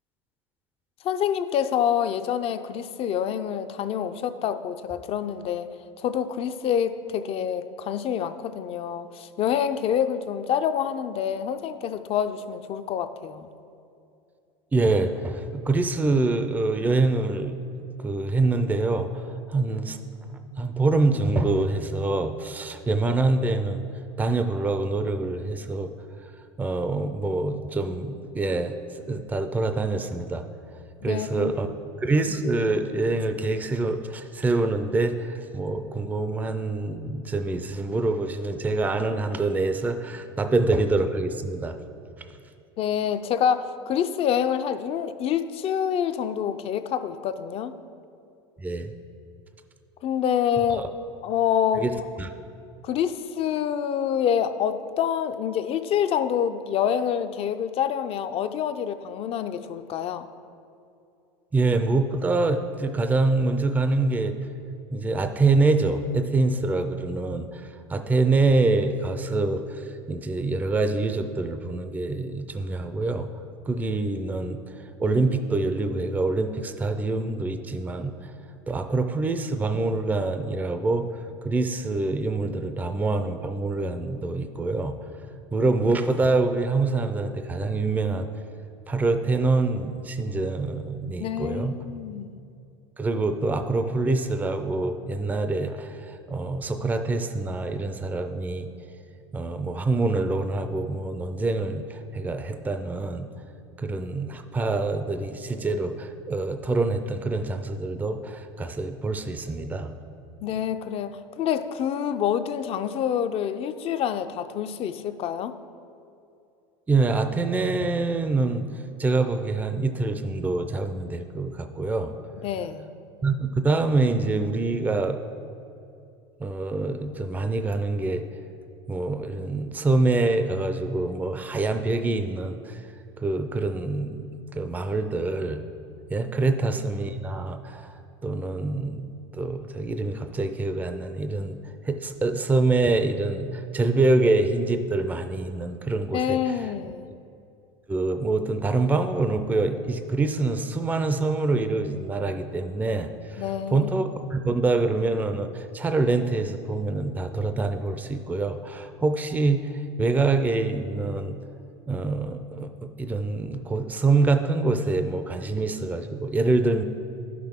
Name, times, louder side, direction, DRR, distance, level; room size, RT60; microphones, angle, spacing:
voice 1, 1.0-5.7 6.0-13.5 31.0-31.7 42.8-47.8 50.0-50.9 51.2-51.9 52.8-60.3 91.2-92.4 110.4-115.6 122.4-122.9 146.1-147.1 153.4-153.9, left 9 dB, 45° left, 10 dB, 0.5 m, -27 dB
voice 2, 14.7-17.6 18.0-19.2 19.5-20.0 20.6-23.9 24.2-25.9 26.6-28.8 29.1-30.4 31.0-31.7 32.0-41.8 48.6-48.9 51.8-51.9 52.2-52.3 61.5-64.3 64.9-67.6 67.9-69.6 70.1-73.3 73.7-74.6 75.0-78.1 78.7-81.1 81.4-84.9 85.5-88.3 88.9-91.8 93.0-98.7 99.3-103.3 103.8-109.9 116.9-118.7 119.0-122.1 123.2-125.2 126.4-128.2 128.9-132.8 133.2-135.6 136.1-137.9 138.2-139.1 139.3-141.6 141.8-146.4 147.9-153.4 153.7-154.0 154.3-159.7 160.0-161.4 161.9-162.7 163.0-166.8, right 3 dB, 10° right, 8 dB, 0.4 m, -25 dB
11.0 x 5.9 x 3.6 m, 2.5 s
supercardioid pair, 100°, 14 cm